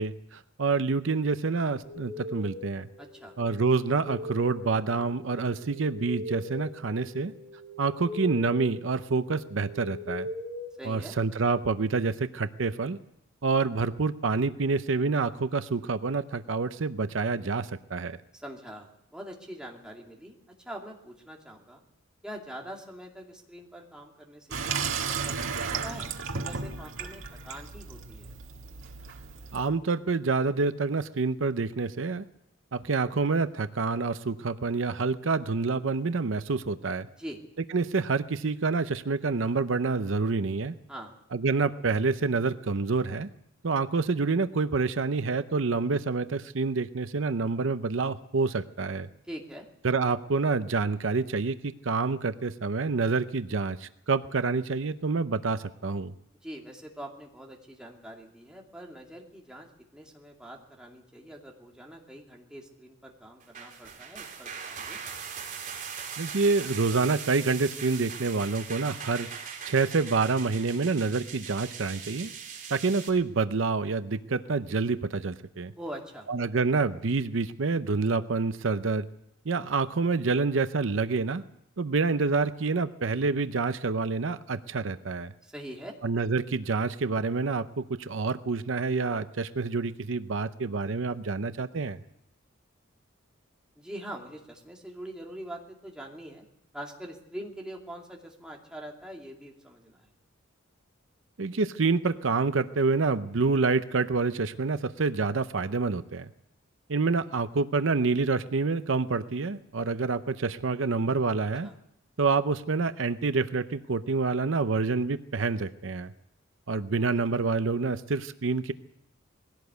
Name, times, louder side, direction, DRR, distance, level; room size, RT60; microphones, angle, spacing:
voice 1, 0.0-2.9 3.4-7.3 7.8-10.3 10.8-13.0 13.4-18.2 29.5-32.2 32.7-37.1 37.7-40.7 41.3-43.3 43.6-49.1 49.8-56.1 66.2-69.3 69.6-72.3 72.7-75.7 76.3-79.1 79.5-81.4 81.8-85.3 86.0-92.0 101.4-106.3 106.9-111.7 112.2-116.1 116.7-118.7, right 4 dB, 70° right, 11 dB, 0.7 m, -27 dB
sound 1, 1.8-11.5, left 1 dB, 30° left, 3.4 m, -41 dB
voice 2, 3.0-3.4 10.8-11.2 18.4-20.4 20.6-21.8 22.2-25.6 25.8-26.1 26.4-28.3 37.1-37.4 40.9-41.1 49.3-49.7 56.4-59.7 59.9-65.0 75.8-76.3 85.4-86.0 93.8-96.5 96.7-100.1 111.6-111.7, right 1 dB, 5° right, -1 dB, 2.6 m, -43 dB
Water tap faucet / Sink (filling or washing), 24.5-29.7, right 5 dB, 90° right, 1.7 m, -34 dB
sound 2, 63.4-73.1, right 7 dB, 40° right, 3.5 m, -40 dB
20.0 x 16.5 x 8.1 m, 0.83 s
head